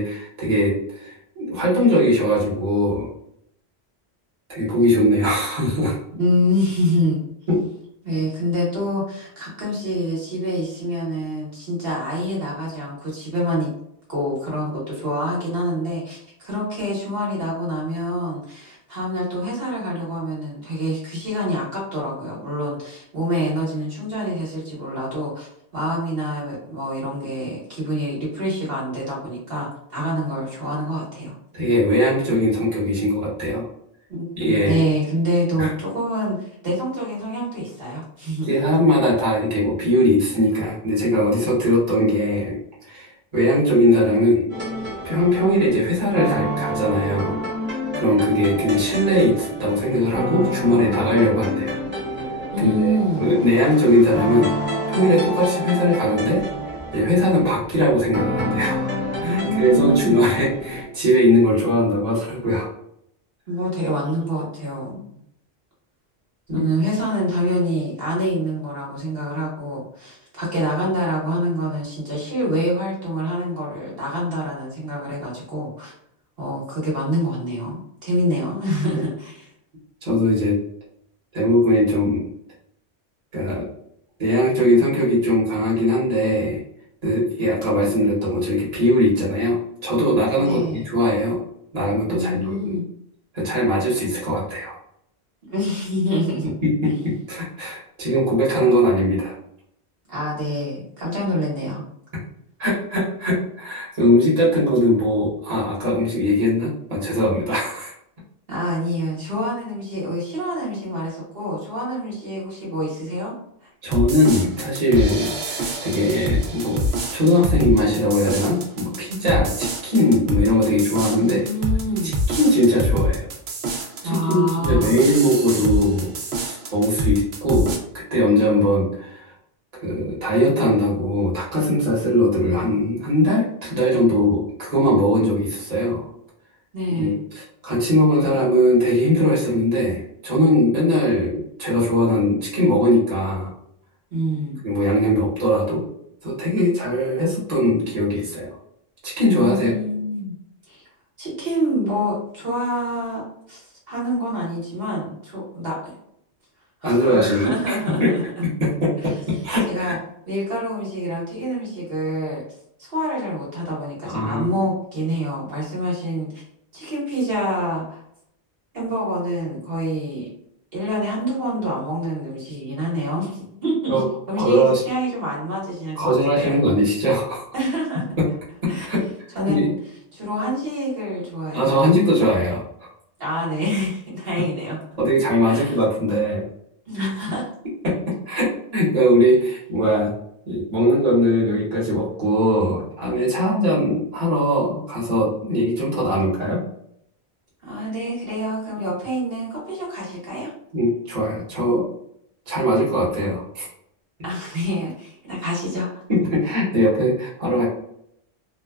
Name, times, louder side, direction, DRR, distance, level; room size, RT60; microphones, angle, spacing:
voice 1, 0.0-3.1 4.5-6.0 7.5-7.6 31.5-33.6 34.4-34.8 35.6-35.7 38.5-42.6 42.9-44.5 45.0-47.4 47.9-51.7 52.6-52.9 53.2-54.5 54.9-56.4 56.9-58.8 59.2-62.7 64.9-65.0 66.5-66.7 80.0-80.6 81.3-82.2 83.3-83.6 84.2-86.6 87.0-91.4 91.7-92.8 93.3-94.7 96.6-96.9 97.3-99.3 102.6-107.9 113.8-116.8 117.1-121.4 122.0-123.3 124.0-126.1 126.5-129.2 129.7-136.1 137.0-143.5 144.6-145.8 146.2-148.5 149.0-149.7 156.8-157.7 158.0-158.1 159.4-159.9 164.1-164.6 173.9-174.0 174.4-174.8 176.0-177.4 178.8-179.0 179.5-179.7 181.5-182.6 185.0-186.4 187.8-187.9 188.3-190.1 190.5-196.6 200.7-201.8 202.5-203.7 206.1-207.6, equal, 40° right, -7 dB, 1.0 m, -20 dB
voice 2, 6.2-7.2 8.0-13.7 14.1-25.5 25.7-31.3 34.1-38.5 52.5-53.3 59.2-60.3 63.5-65.0 66.5-75.9 76.4-79.5 90.4-90.9 92.1-92.9 95.5-96.5 96.9-97.0 100.1-101.8 108.5-113.3 121.1-122.2 124.0-125.0 136.7-137.2 144.1-144.7 149.3-150.3 150.7-150.8 151.2-153.2 153.5-155.8 156.8-158.2 159.7-160.0 160.3-162.4 162.8-166.4 166.7-168.0 168.7-170.3 170.7-176.5 177.5-178.0 178.7-178.9 179.3-179.7 180.1-181.8 183.2-184.8 185.5-185.8 186.9-187.4 197.6-200.5 204.2-206.0, equal, 60° right, -5 dB, 1.2 m, -26 dB
sound 1, 44.5-60.9, equal, 15° right, 0.6 m, -28 dB
sound 2, 113.9-127.8, equal, 80° right, 0.8 m, -25 dB
2.8 x 2.1 x 2.2 m, 0.72 s
omnidirectional pair, 1.1 m